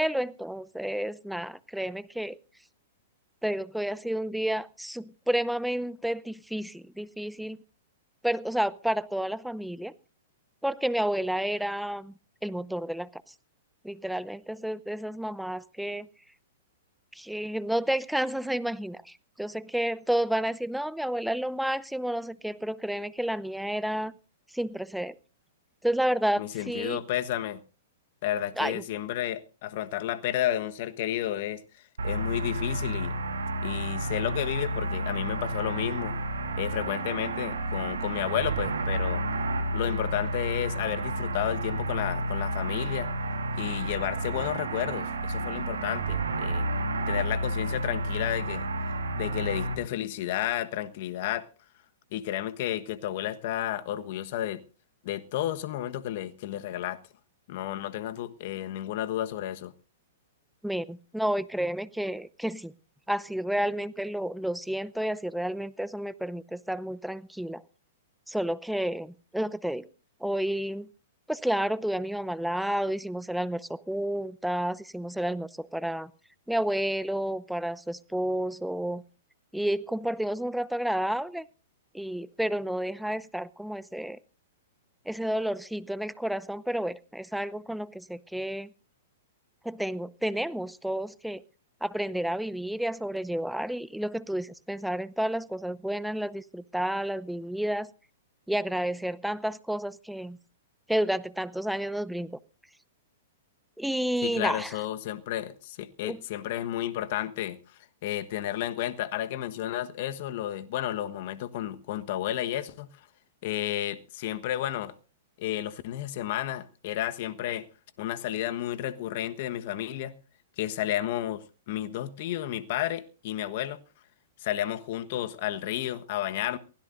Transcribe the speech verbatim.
Entonces, nada, créeme que te digo que hoy ha sido un día supremamente difícil, difícil, per- o sea, para toda la familia, porque mi abuela era el motor de la casa. Literalmente es de esas mamás que, que no te alcanzas a imaginar. Yo sé que todos van a decir, no, mi abuela es lo máximo, no sé qué, pero créeme que la mía era sin precedentes. Entonces, la verdad, Mi sí, sentido pésame. La verdad que ay, siempre afrontar la pérdida de un ser querido es, es muy difícil y, y sé lo que vives porque a mí me pasó lo mismo eh, frecuentemente con, con mi abuelo, pues, pero lo importante es haber disfrutado el tiempo con la, con la familia y llevarse buenos recuerdos. Eso fue lo importante. Eh, tener la conciencia tranquila de que, de que le diste felicidad, tranquilidad y créeme que, que tu abuela está orgullosa de, de todos esos momentos que le, que le regalaste. No, no tengas du- eh, ninguna duda sobre eso. men, no, y créeme que, que sí, así realmente lo, lo siento y así realmente eso me permite estar muy tranquila. Solo que, es lo que te digo, hoy, pues claro, tuve a mi mamá al lado, hicimos el almuerzo juntas, hicimos el almuerzo para mi abuelo, para su esposo, y compartimos un rato agradable, y, pero no deja de estar como ese, ese dolorcito en el corazón, pero bueno, es algo con lo que sé que, que tengo, tenemos todos que aprender a vivir y a sobrellevar, y, y lo que tú dices, pensar en todas las cosas buenas, las disfrutadas, las vividas, y agradecer tantas cosas que, que durante tantos años nos brindó. Sí, Y claro, nada, eso siempre, sí, eh, siempre es muy importante eh, tenerlo en cuenta. Ahora que mencionas eso, lo de, bueno, los momentos con, con tu abuela y eso, eh, siempre, bueno, eh, los fines de semana era siempre una salida muy recurrente de mi familia, que salíamos mis dos tíos, mi padre y mi abuelo, salíamos juntos al río a bañar.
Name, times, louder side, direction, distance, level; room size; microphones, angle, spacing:
voice 1, 0.0-2.4 3.4-7.6 8.2-9.9 10.6-12.1 12.4-13.2 13.8-16.1 17.1-24.1 24.5-25.1 25.8-27.0 28.6-28.8 60.6-62.7 63.1-67.6 68.3-69.9 70.2-70.9 71.3-76.1 76.5-79.0 79.5-81.5 81.9-84.2 85.1-88.7 89.6-91.4 91.8-97.9 98.5-100.4 100.9-102.4 103.8-104.7 106.0-106.2, right 1 dB, ahead, 0.6 m, -30 dB
voice 2, 26.4-27.6 28.2-31.6 32.0-33.1 33.6-36.1 36.6-39.2 39.7-43.1 43.6-46.7 47.1-48.7 49.2-51.4 52.1-54.6 55.0-57.0 57.5-59.7 104.2-112.9 113.4-114.9 115.4-117.6 118.0-120.1 120.6-123.8 124.4-126.6, left 12 dB, 55° left, 1.3 m, -32 dB
sound 1, 32.0-49.8, right 1 dB, 80° right, 2.8 m, -31 dB
23.0 x 16.5 x 2.6 m
hypercardioid pair, 115°, 0 cm